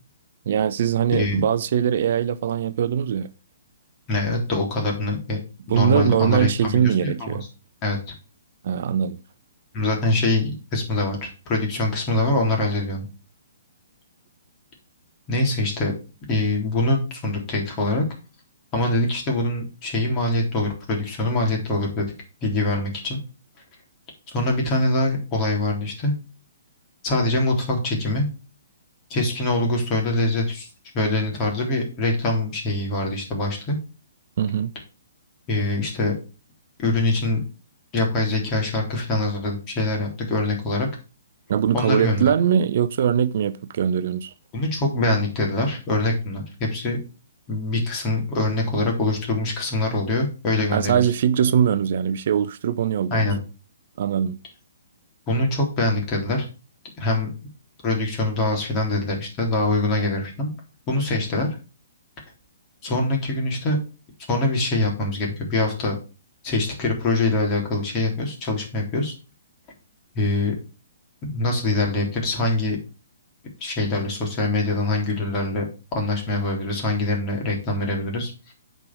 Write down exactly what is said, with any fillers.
Yani siz hani E, bazı şeyleri A I ile falan yapıyordunuz ya. evet de o kadarını e, Bunda normal ana normal reklam çekim mi videosunu gerekiyor? yapamaz. Evet. Ha, anladım. Zaten şey kısmı da var. Prodüksiyon kısmı da var. Onlar hallediyor. Neyse işte e, bunu sunduk teklif olarak. Ama dedik işte bunun şeyi maliyetli olur. Prodüksiyonu maliyetli olur dedik. Bilgi vermek için. Sonra bir tane daha olay vardı işte. Sadece mutfak çekimi. Keskinoğlu Gusto'yla lezzet şöleni tarzı bir reklam şeyi vardı işte başlığı. Hı hı. E, işte ürün için yapay zeka şarkı falan hazırladık. Bir şeyler yaptık örnek olarak. Ya bunu kabul Onları ettiler gönderdik. mi yoksa örnek mi yapıp gönderiyorsunuz? Bunu çok beğendik dediler. Örnek bunlar. Hepsi bir kısım örnek olarak oluşturulmuş kısımlar oluyor. Öyle Ha, sadece gönderiyoruz. fikri sunmuyorsunuz yani bir şey oluşturup onu yolluyorsunuz. Aynen. Anladım. Bunu çok beğendik dediler. Hem prodüksiyonu daha az filan dediler işte. Daha uyguna gelir filan. Bunu seçtiler. Sonraki gün işte sonra bir şey yapmamız gerekiyor. Bir hafta seçtikleri projeyle alakalı şey yapıyoruz. Çalışma yapıyoruz. Ee, nasıl ilerleyebiliriz? Hangi şeylerle, sosyal medyadan hangi ürünlerle anlaşma yapabiliriz? Hangilerine reklam verebiliriz?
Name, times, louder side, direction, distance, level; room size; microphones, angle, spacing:
voice 1, 0.5-3.3 5.7-7.5 8.6-9.2 34.4-34.7 41.5-44.3 50.7-53.3 54.0-54.4, right 8 dB, 55° right, 0.6 m, -21 dB
voice 2, 4.1-5.4 5.7-7.4 7.8-8.0 9.7-13.1 15.3-15.9 16.3-18.1 18.7-22.1 22.4-23.2 24.3-26.2 27.0-28.3 29.1-30.7 30.9-33.8 35.5-36.1 36.8-37.4 37.9-40.9 41.7-42.2 44.5-47.0 47.5-51.0 53.1-53.4 55.3-56.5 57.0-57.3 57.8-60.5 60.9-61.5 62.8-63.8 64.3-66.0 66.4-69.1 70.1-70.5 71.2-72.8 73.6-75.6 75.9-78.5, left 2 dB, 30° left, 3.7 m, -24 dB
8.2 x 5.1 x 6.2 m
figure-of-eight pair, 125°, 0 cm